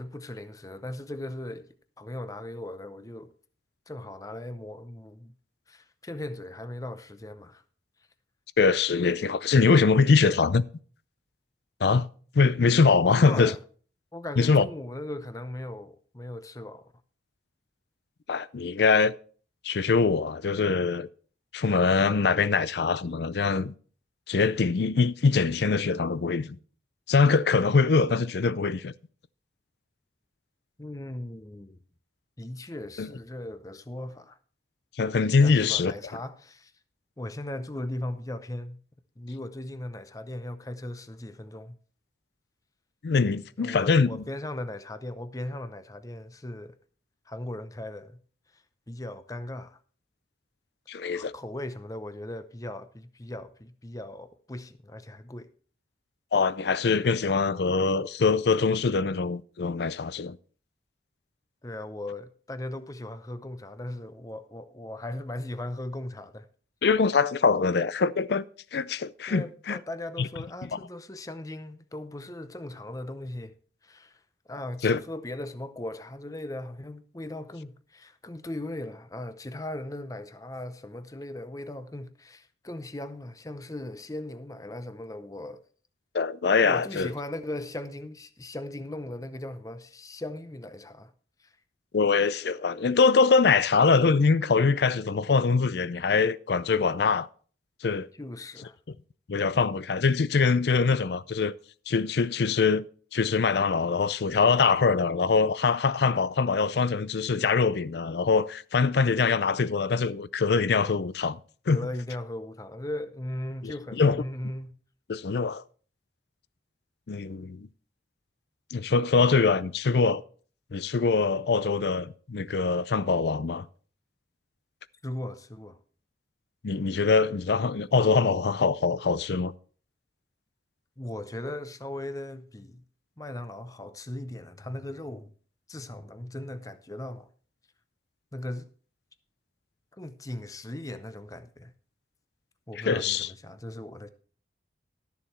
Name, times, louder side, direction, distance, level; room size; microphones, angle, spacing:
voice 1, 0.0-1.7 2.0-3.3 3.9-5.3 5.7-7.6 13.1-13.6 14.1-16.9 30.8-31.8 32.4-34.4 35.4-36.7 37.2-38.8 39.2-41.7 43.6-46.7 47.3-48.2 48.5-49.8 50.9-55.5 61.6-66.5 69.3-73.6 73.8-74.2 74.5-85.6 86.6-91.1 91.4-91.5 98.1-98.8 111.7-114.7 125.0-125.8 131.0-132.8 133.2-135.3 135.7-137.3 138.3-138.7 140.0-141.7 142.7-144.1, left 1 dB, 20° left, 0.6 m, -38 dB
voice 2, 8.6-10.6 11.8-12.1 12.3-13.5 14.4-14.7 18.3-19.1 19.6-21.1 21.5-23.7 24.3-26.6 27.1-28.9 33.0-33.1 35.0-35.9 43.0-44.2 50.9-51.3 56.3-60.4 66.8-68.5 68.7-69.8 70.2-70.3 70.7-70.8 74.8-75.0 86.1-87.1 91.9-97.3 97.8-98.1 99.3-101.5 101.9-102.8 103.1-111.4 111.7-111.8 113.6-114.2 115.1-115.6 117.1-117.7 118.7-120.2 120.7-123.7 126.6-129.5 142.8-143.3, left 4 dB, 65° left, 0.5 m, -23 dB
13.0 x 7.1 x 4.4 m
head